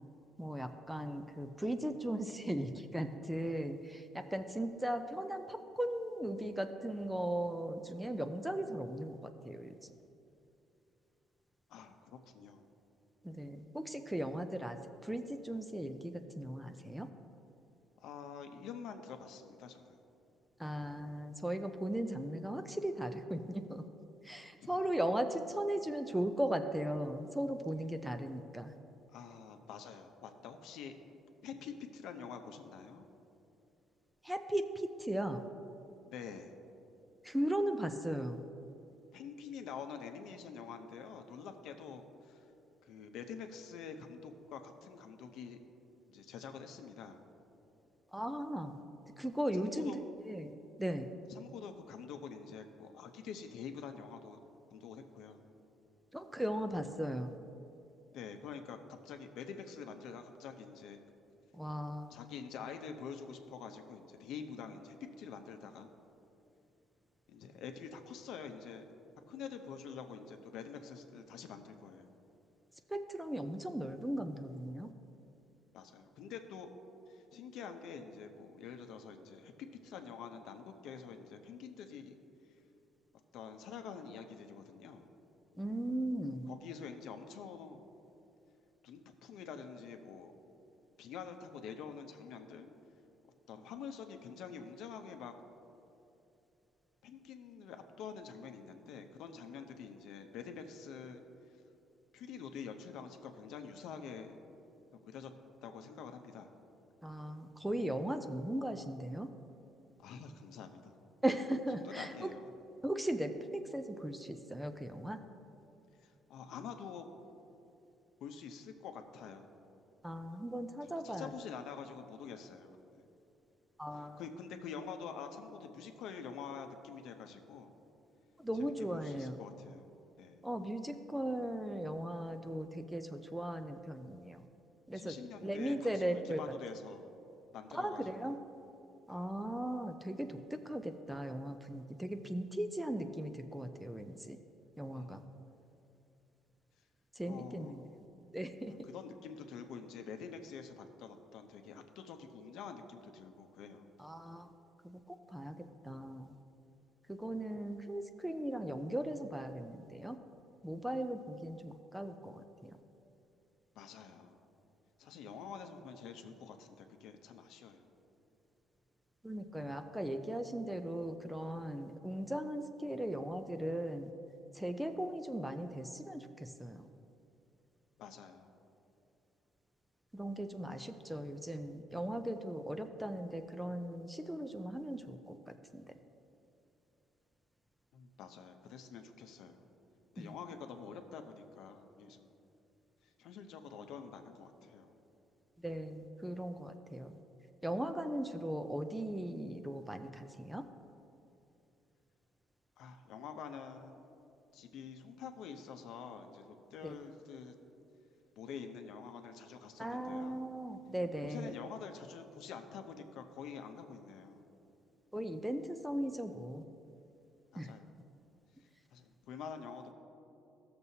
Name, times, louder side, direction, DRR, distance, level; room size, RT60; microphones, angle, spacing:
voice 1, 0.4-9.2 9.4-9.9 13.2-17.1 20.6-23.9 24.2-28.8 34.2-35.4 37.2-38.4 48.1-48.8 49.2-49.9 50.2-50.5 50.8-51.1 56.1-57.4 61.5-62.1 72.9-74.9 85.6-86.5 107.0-109.3 111.2-112.3 112.8-115.2 120.0-121.3 123.8-124.2 128.4-129.4 130.4-134.5 134.9-135.2 135.4-136.4 137.7-138.4 139.1-144.4 144.8-145.2 147.2-147.8 148.3-148.9 154.0-154.5 154.8-156.4 157.1-160.2 160.6-162.8 169.2-174.1 174.5-176.8 180.1-185.9 190.2-190.3 195.6-197.2 197.6-200.6 206.8-207.0 209.8-211.5 215.1-216.6 217.6-217.7, right 1 dB, 5° right, 8 dB, 0.4 m, -38 dB
voice 2, 11.7-12.6 18.0-20.0 24.6-24.8 29.1-30.9 31.4-33.1 36.1-36.6 39.1-42.5 42.8-45.6 46.1-47.2 49.5-50.0 51.4-54.4 54.7-55.4 58.1-58.8 59.0-61.0 62.1-65.9 67.3-68.8 69.3-72.1 75.7-76.7 77.1-79.5 79.8-82.2 83.3-85.1 86.5-87.8 88.8-90.3 91.0-92.7 93.5-95.3 97.0-101.2 102.1-104.4 104.9-105.3 105.6-106.5 110.0-110.9 111.8-112.5 116.0-117.1 118.2-119.5 120.8-123.1 123.9-127.7 128.6-129.9 130.2-130.4 134.9-137.1 137.5-138.4 139.1-139.2 144.9-145.3 147.3-147.7 148.7-153.9 163.8-164.4 165.0-167.9 178.0-178.5 187.9-189.6 190.1-192.3 193.0-194.9 202.8-204.0 204.5-207.5 208.4-210.4 211.2-214.4 217.5-218.0 218.9-219.9, left 6 dB, 75° left, 6 dB, 0.7 m, -47 dB
15.0 x 6.8 x 2.8 m, 2.6 s
cardioid pair, 145°, 0 cm